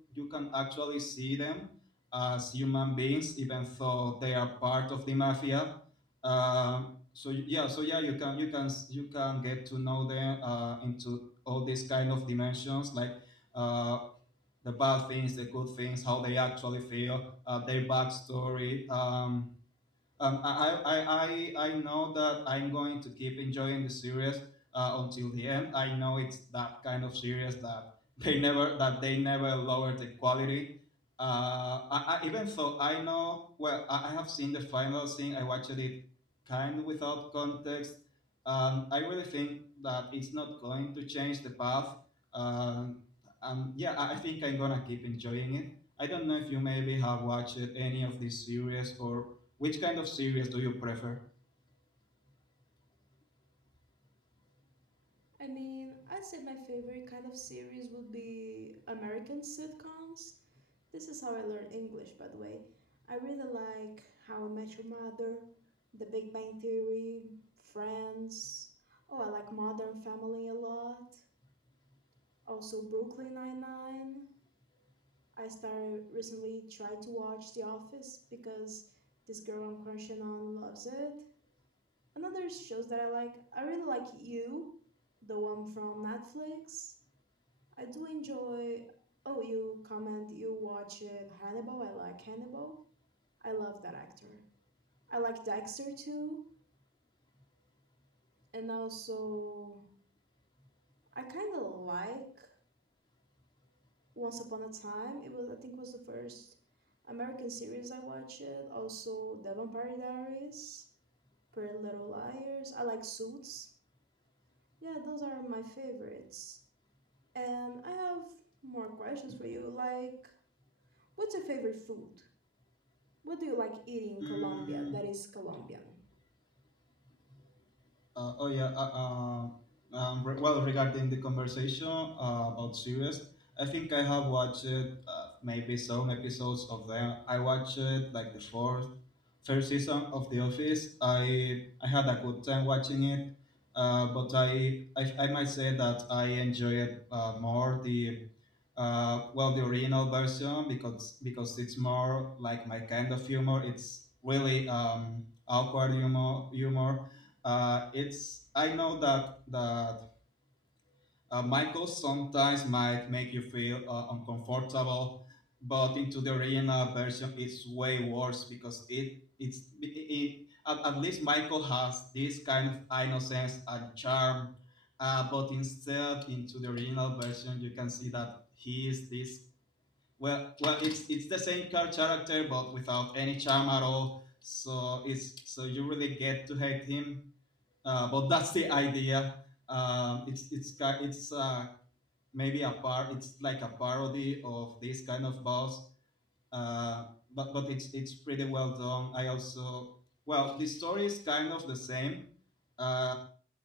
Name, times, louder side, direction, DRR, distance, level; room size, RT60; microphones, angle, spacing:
voice 1, 0.2-1.6 2.1-5.7 6.2-6.9 7.2-11.2 11.5-13.1 13.5-14.0 14.6-19.5 20.2-24.4 24.7-27.8 28.2-30.7 31.2-35.9 36.5-37.9 38.5-41.9 42.3-42.9 43.4-45.6 46.0-49.2 49.6-51.2 124.2-125.0 128.2-129.5 129.9-133.2 133.6-138.9 139.4-143.2 143.7-148.2 148.8-155.2 155.5-159.9 161.3-165.1 165.6-169.1 169.4-169.5 169.8-170.3 170.6-174.5 175.0-178.3 178.6-179.4 180.2-184.1 184.4-187.2 187.8-189.3 189.7-191.7 192.3-195.8 196.5-197.0 197.3-199.8 200.3-202.2 202.8-203.1, left 2 dB, 25° left, 3 dB, 3.8 m, -33 dB
voice 2, 55.4-60.3 60.9-62.7 63.1-65.5 65.9-67.3 67.6-68.7 69.1-71.2 72.5-74.3 75.4-78.8 79.3-81.3 82.2-84.8 85.2-86.9 87.8-88.9 89.2-92.8 93.4-94.4 95.1-96.4 98.5-99.8 101.2-102.5 104.2-106.5 107.1-110.8 111.5-113.7 114.8-116.6 117.3-118.4 118.6-120.3 121.2-122.1 123.2-126.0, right 2 dB, 60° right, 4 dB, 4.2 m, -40 dB
25.5 x 11.5 x 4.4 m, 0.42 s
head